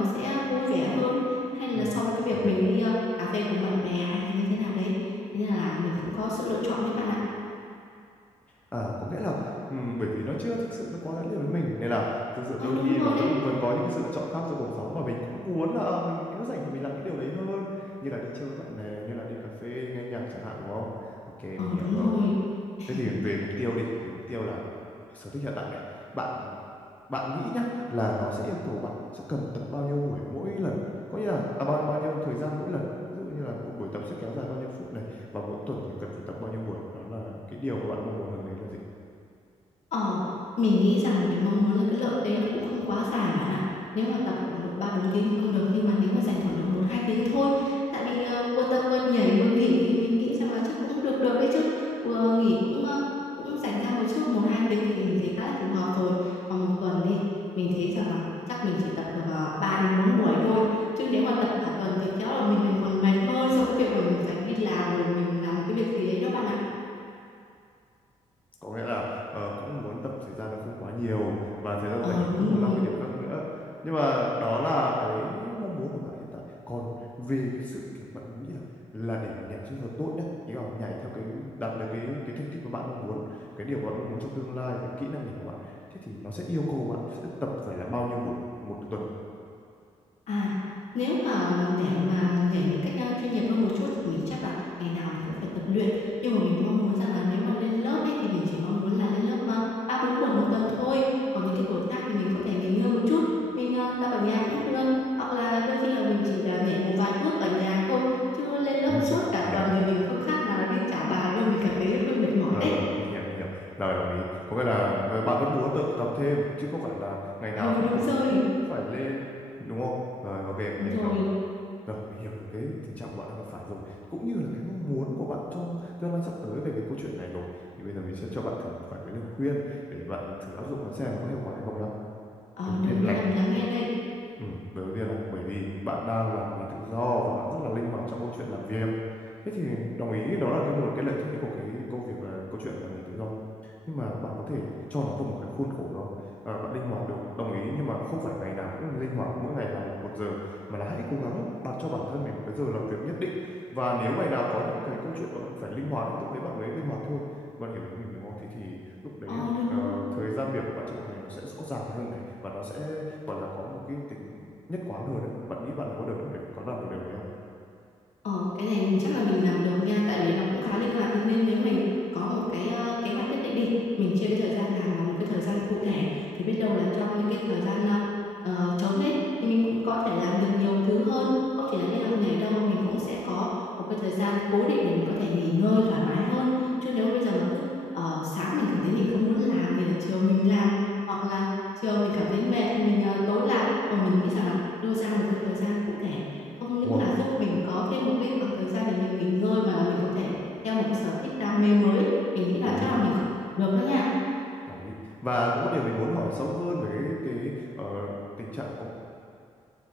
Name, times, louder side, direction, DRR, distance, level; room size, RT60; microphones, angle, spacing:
voice 1, 0.0-5.0 5.3-7.2 12.6-13.3 21.6-22.4 22.8-22.9 39.9-40.2 40.6-43.6 43.9-53.0 53.4-57.2 57.6-58.2 58.5-66.6 72.0-72.8 90.3-90.6 90.9-99.6 99.9-101.1 101.3-103.2 103.5-104.9 105.2-112.7 117.5-118.4 120.8-121.3 132.6-133.9 159.3-160.0 168.2-173.7 174.0-178.0 178.4-179.2 179.4-181.3 181.6-183.5 183.8-187.6 187.9-190.7 191.1-191.5 191.8-194.6 194.8-200.3 200.6-202.1 202.3-203.2 203.5-204.1, left 2 dB, 65° left, -4 dB, 1.7 m, -26 dB
voice 2, 8.7-21.1 21.4-22.1 22.9-24.6 25.1-25.8 26.1-26.5 27.1-30.8 31.1-32.9 33.1-38.8 68.6-76.9 77.2-78.6 78.9-88.3 88.6-89.1 108.9-109.1 109.4-109.6 112.5-119.2 119.6-120.0 120.2-121.1 121.9-127.4 127.8-131.9 132.6-133.2 134.4-138.9 139.4-143.3 143.6-146.1 146.4-157.2 157.6-158.8 159.2-167.2 196.8-197.1 202.6-202.9 204.7-204.9 205.2-208.9, left 1 dB, 10° left, -4 dB, 0.8 m, -32 dB
7.2 x 6.8 x 4.1 m, 2.4 s
wide cardioid pair, 145°, 12 cm